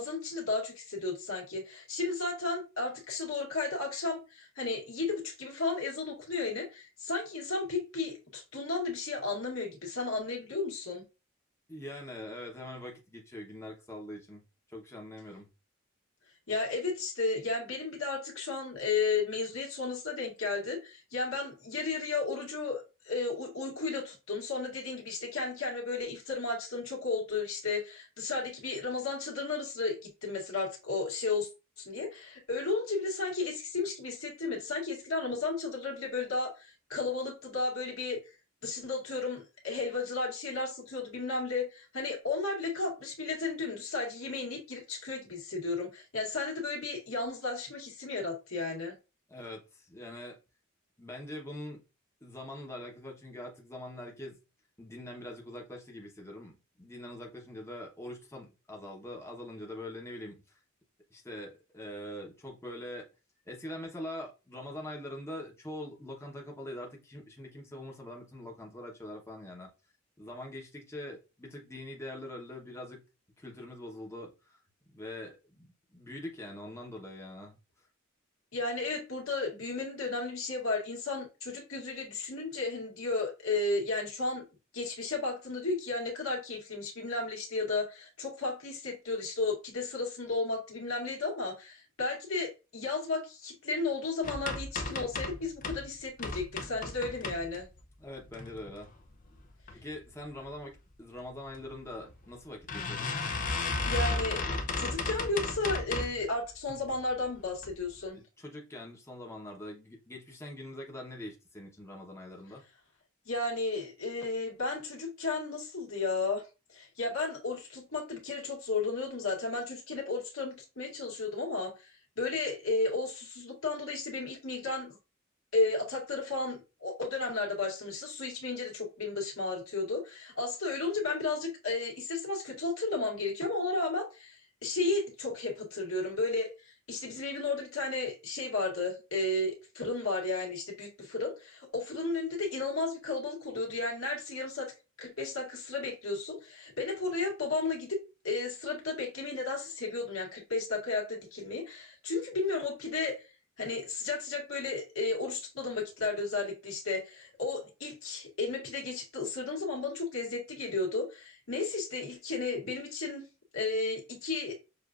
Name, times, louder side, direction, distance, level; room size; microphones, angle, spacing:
voice 1, 0.0-11.0 16.5-31.5 31.8-38.2 38.6-49.0 78.5-84.5 84.7-97.7 103.9-104.4 104.8-108.2 113.3-116.4 116.7-121.7 122.2-125.0 125.5-136.5 136.9-144.7 145.0-148.0 148.2-153.2 153.6-163.2 163.5-164.5, left 3 dB, 80° left, 1.8 m, -33 dB
voice 2, 11.7-14.4 14.7-15.5 49.3-50.4 51.0-51.8 52.2-54.4 54.8-60.6 61.1-63.1 63.5-69.7 70.2-73.0 73.4-74.6 74.9-77.6 98.0-98.9 99.7-103.1 108.1-112.6, left 1 dB, 15° left, 0.9 m, -43 dB
sound 1, 94.2-95.8 96.2-97.8 98.3-98.9 99.3-99.8 100.0-100.1 100.4-100.5 101.5-101.7 102.0-102.1 102.7-106.2 106.7-107.1 107.6-107.7 108.0-108.1, left 3 dB, 40° left, 0.6 m, -34 dB
6.8 x 2.5 x 2.4 m
head